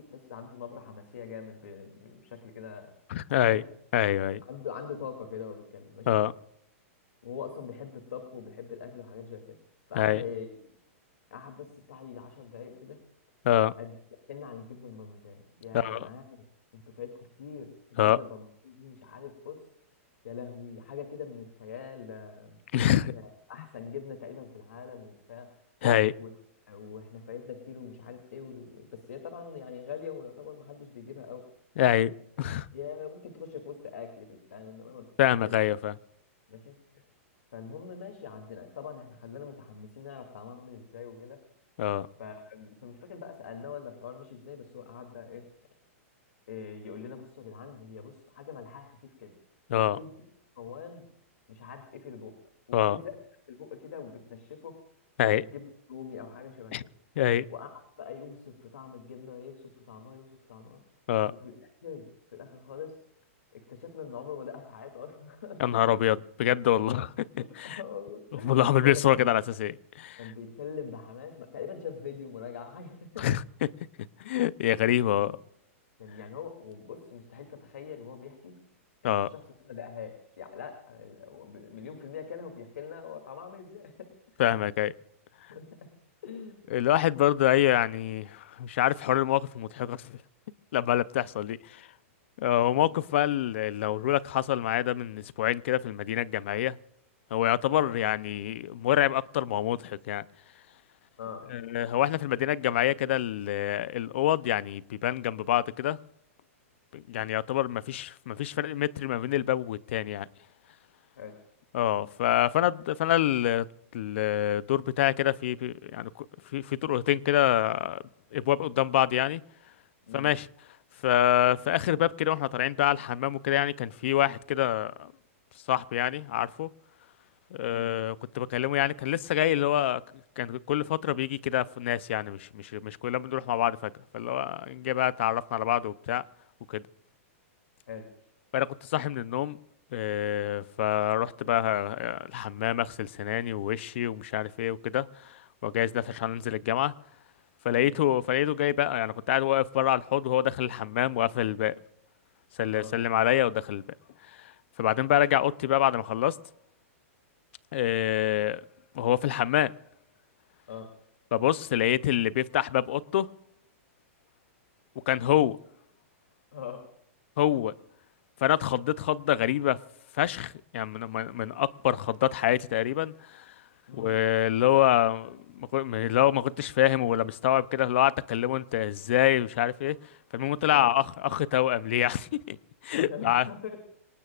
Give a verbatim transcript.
تحس عنده نبرة حماسية جامد ب- بشكل كده اي مختلف. ايوه ايوه. عنده عنده طاقة كده وهو بيتكلم ماشي. اه. وهو أصلا بيحب الطبخ وبيحب الأكل وحاجات زي كده. اي. فقعد قعد بس بتاع يجي عشر دقايق كده. اه. قال احكي عن الجبنة المرمجان يا اه. جدعان. انتوا فايتكم كتير جبنة اه. بارميجان دي مش عارف بص. يا لهوي حاجة كده من الخيال ده. ده أحسن جبنة تقريبا في العالم وبتاع. اي. و... واحنا فايتنا كتير ومش عارف ايه و... بس هي طبعا يعني غالية ويعتبر محدش بيجيبها قوي. اي. هي ممكن تخش في وسط أكل دي فاهم إنما ما تخشش فاهمك، ايوه فاهم. ماشي. فالمهم ماشي عندنا طبعا احنا خلينا متحمسين نعرف طعمها عامل ازاي وكده. اه. ف... فمش فاكر بقى سألناه ولا الحوار ماشي ازاي بس هو قعد بقى ايه, إيه يقول لنا بصوا يا جدعان هي بص حاجة ملحها خفيف كده. اه. وبتدي قوام مش عارف ايه في البق. اه. وبتلزق في البق كده وبتنشفه اي. زي الجبن الرومي او حاجة شبه كده. اي. وقعد بقى يوصف في طعم الجبنة يوصف في طعمها يوصف في طعمها. اه. وفي الآخر في الآخر خالص اكتشفنا إن عمره ما دقها في حياته أصلا. يا نهار ابيض بجد والله. آه والله. والله عامل بيه الصورة كده على اساس ايه؟ كان بيتكلم بحماس تقريبا شاف فيديو مراجعة حاجة. هي غريبة اه. كان يعني هو بص مستحيل تتخيل وهو بيحكي إن اه. الشخص ده ما دقهاش يعني لا. هو مليون في المية كده وبيحكي لنا هو طعمها عامل ازاي. فاهمك، اي. الواحد برضه اي يعني مش عارف حوار المواقف المضحكة لما اللي بتحصل دي. آه، وموقف بقى اللي هقوله لك حصل معايا ده من اسبوعين كده في المدينة الجامعية. هو يعتبر يعني مرعب اكتر ما هو مضحك يعني. اه آه، هو احنا في المدينة الجامعية كده ال- الأوض يعني بيبان جنب بعض كده. يعني يعتبر ما فيش ما فيش فرق متر ما بين الباب والتاني يعني. حلو. اه ف- فانا فانا ال- الدور بتاعي كده في في- يعني ك- في في طرقتين كده، ابواب قدام بعض يعني. مم. فماشي. ف... في اخر باب كده واحنا طالعين بقى على الحمام وكده يعني كان في واحد كده صاحبي يعني عارفه. مم. أه كنت بكلمه يعني كان لسه جاي اللي هو كان كل فترة بيجي كده في ناس يعني مش مش مش كلنا بنروح مع بعض فجأة فاللي هو جه بقى اتعرفنا على بعض وبتاع وكده. حلو. فانا كنت صاحي من النوم. أه فرحت بقى الحمام اغسل سناني ووشي ومش عارف ايه وكده واجهز نفسي عشان انزل الجامعة. فلقيته فلقيته جاي بقى يعني كنت قاعد واقف بره على الحوض وهو داخل الحمام وقفل الباب. سل- اه سلم عليا ودخل الباب. فبعدين بقى رجع اوضتي بقى بعد ما خلصت. آه، وهو في الحمام. اه فبص لقيت اللي بيفتح باب اوضته وكان هو. اه هو. فانا اتخضيت خضه غريبه فشخ يعني من, من من اكبر خضات حياتي تقريبا. واللي هو ما كن- اللي هو ما كنتش فاهم ولا مستوعب كده اللي هو قعدت اكلمه انت ازاي مش عارف ايه. فالمهم اه طلع اخ اخ توأم ليه يعني. يا نهار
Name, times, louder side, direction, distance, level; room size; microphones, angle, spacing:
voice 1, 0.0-2.9 3.5-3.7 4.4-6.2 7.2-9.6 9.9-10.7 11.3-13.0 13.8-13.9 14.3-16.4 16.7-19.6 20.2-22.6 23.1-25.5 26.2-26.3 26.7-31.5 32.7-35.1 35.4-35.6 36.5-37.0 37.5-41.4 42.2-45.5 46.5-49.4 49.7-50.1 50.6-51.0 51.5-52.4 52.7-53.2 53.5-54.8 55.2-56.9 57.5-60.8 61.3-61.5 61.8-63.0 63.5-65.8 67.4-69.3 70.2-73.3 76.0-78.6 79.0-84.5 85.5-85.7 86.2-86.6 92.8-92.9 97.8-98.0 101.2-101.4 111.2-111.3 120.1-120.3 127.6-127.9 137.9-138.1 152.7-152.9 160.7-160.9 166.5-166.9 173.9-174.1 180.7-181.0 183.0-183.8, left 7 dB, 85° left, 2.9 m, -42 dB
voice 2, 3.1-3.6 3.9-4.4 6.1-6.3 10.0-10.2 13.4-13.7 15.7-16.1 18.0-18.2 22.7-23.2 25.8-26.2 31.8-32.7 35.2-35.9 41.8-42.1 49.7-50.0 52.7-53.0 55.2-55.4 56.7-56.8 57.2-57.5 61.1-61.3 65.6-67.8 68.3-70.2 73.2-73.4 74.2-75.4 79.0-79.3 84.4-84.9 86.7-90.2 90.7-91.6 92.4-96.8 97.3-100.2 101.5-106.0 106.9-110.3 111.7-113.7 113.9-116.3 116.5-118.0 118.3-119.4 120.1-120.5 121.0-125.1 125.7-126.7 127.5-130.0 130.4-136.2 136.7-136.8 138.5-139.6 139.9-145.3 145.6-146.9 147.6-151.7 152.6-153.8 154.8-156.4 157.7-158.6 158.9-159.7 161.3-163.3 165.1-165.6 167.4-167.7 168.4-169.8 170.2-173.4 173.9-180.0 180.3-182.6 182.8-183.5, left 12 dB, 55° left, 0.7 m, -26 dB
26.5 x 19.0 x 2.5 m
hypercardioid pair, 160°, 8 cm